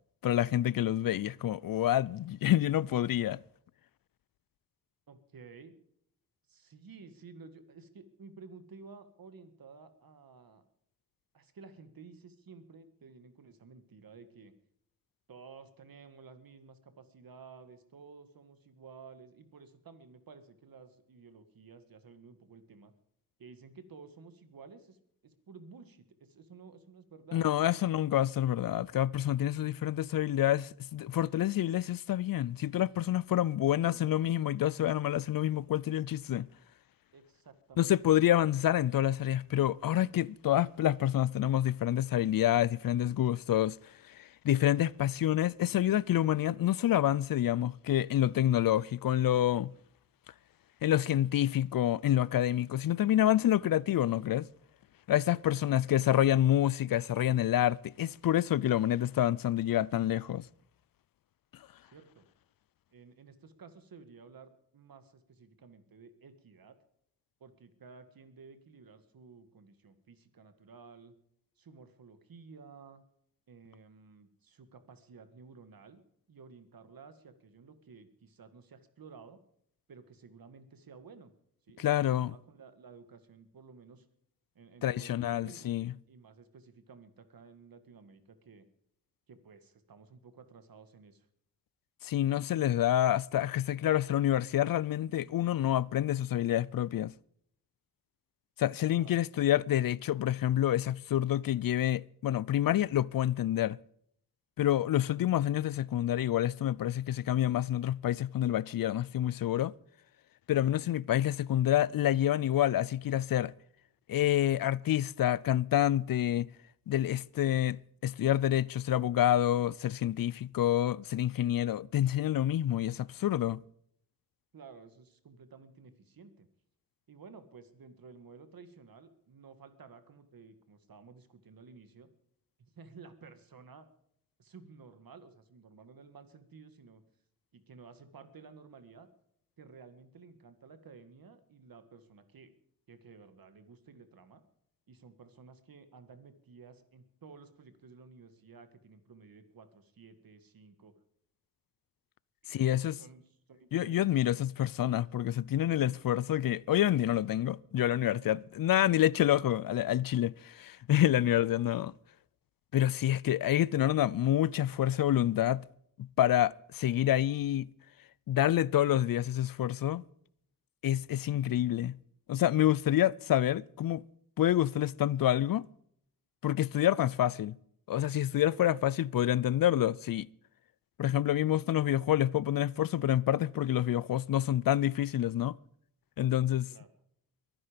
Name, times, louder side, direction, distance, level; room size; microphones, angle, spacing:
voice 1, 0.2-3.4 27.3-36.5 37.8-43.8 44.1-49.7 50.8-54.5 55.1-60.5 81.8-82.3 84.8-85.9 92.0-97.1 98.6-103.8 104.6-109.7 110.5-113.5 114.1-116.5 116.9-123.6 152.5-153.0 153.7-161.9 162.7-165.6 166.0-167.7 168.3-170.0 170.8-172.0 172.3-174.0 174.4-175.7 176.4-177.6 177.9-180.3 181.0-185.6 186.2-186.7, left 12 dB, 65° left, 0.5 m, -28 dB
voice 2, 5.1-5.7 6.5-10.6 11.3-14.5 15.3-22.9 23.4-25.0 25.2-27.8 29.5-29.7 37.1-38.0 55.5-55.8 61.8-62.3 62.9-66.8 67.4-71.1 71.6-73.0 73.5-76.0 76.3-79.4 79.9-81.3 81.7-84.1 84.6-88.7 89.3-91.3 98.9-99.3 124.5-126.5 127.1-132.1 132.6-133.9 134.4-137.0 137.5-139.1 139.6-142.5 142.9-144.4 144.9-150.9 152.4-154.2 186.7-186.9, right 5 dB, 70° right, 1.9 m, -53 dB
22.5 x 10.0 x 5.1 m
cardioid pair, 75°, 37 cm